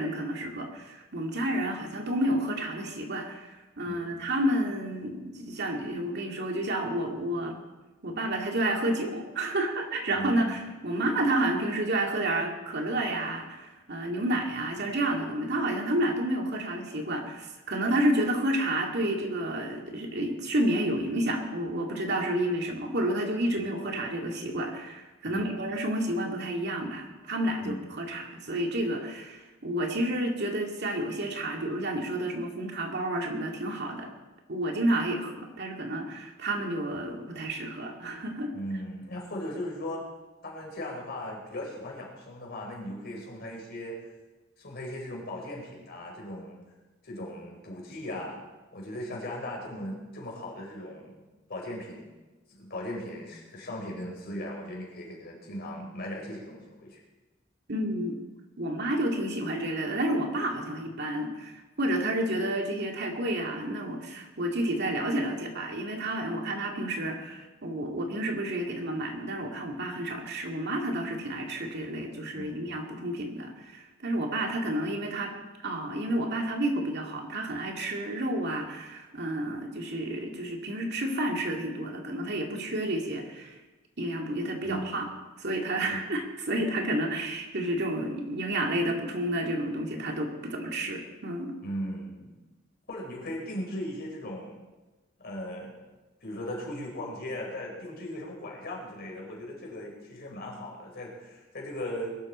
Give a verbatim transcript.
可能是喝。我们家人好像都没有喝茶的习惯。嗯，他们像我跟你说，就像我我我爸爸他就爱喝酒，然后呢，我妈妈她好像平时就爱喝点可乐呀，呃牛奶呀，像这样的东西。她好像他们俩都没有喝茶的习惯，可能他是觉得喝茶对这个睡眠有影响，我我不知道是因为什么，或者说他就一直没有喝茶这个习惯。可能每个人生活习惯不太一样吧，他们俩就不喝茶，所以这个。我其实觉得像有些茶，比如像你说的什么红茶包啊什么的，挺好的。我经常也喝，但是可能他们就不太适合。嗯，那或者就是说，他们这样的话比较喜欢养生的话，那你就可以送他一些送他一些这种保健品啊，这种这种补剂啊。我觉得像加拿大这么这么好的这种保健品保健品商品的资源，我觉得你可以给他经常买点这些东西回去。嗯。我妈就挺喜欢这类的，但是我爸好像一般，或者他是觉得这些太贵啊。那我我具体再了解了解吧，因为他好像我看他平时，我我平时不是也给他们买嘛，但是我看我爸很少吃，我妈她倒是挺爱吃这类就是营养补充品的，但是我爸他可能因为他啊、哦，因为我爸他胃口比较好，他很爱吃肉啊，嗯，就是就是平时吃饭吃的挺多的，可能他也不缺这些营养补剂，他比较胖。所以他，所以他可能就是这种营养类的补充的这种东西，他都不怎么吃。嗯嗯，或者你可以定制一些这种，呃，比如说他出去逛街，再定制一个什么拐杖之类的，我觉得这个其实蛮好的，在在这个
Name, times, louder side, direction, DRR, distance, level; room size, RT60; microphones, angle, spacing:
voice 1, 0.0-7.6 8.0-34.1 34.5-38.5 57.7-58.2 58.6-75.3 75.6-83.5 84.0-85.1 85.4-91.5, right 1 dB, 60° right, 2 dB, 2.2 m, -30 dB
voice 2, 3.8-4.3 10.1-10.5 23.6-23.7 25.3-25.6 27.6-27.9 38.5-40.1 40.4-44.0 44.6-46.6 47.0-48.4 48.7-51.1 51.5-52.1 52.5-57.0 72.3-72.8 84.6-85.1 85.8-86.0 91.6-92.3 92.9-94.6 95.2-95.7 96.2-102.1, left 1 dB, 55° left, -1 dB, 4.5 m, -38 dB
21.0 x 12.5 x 4.3 m, 1.2 s
head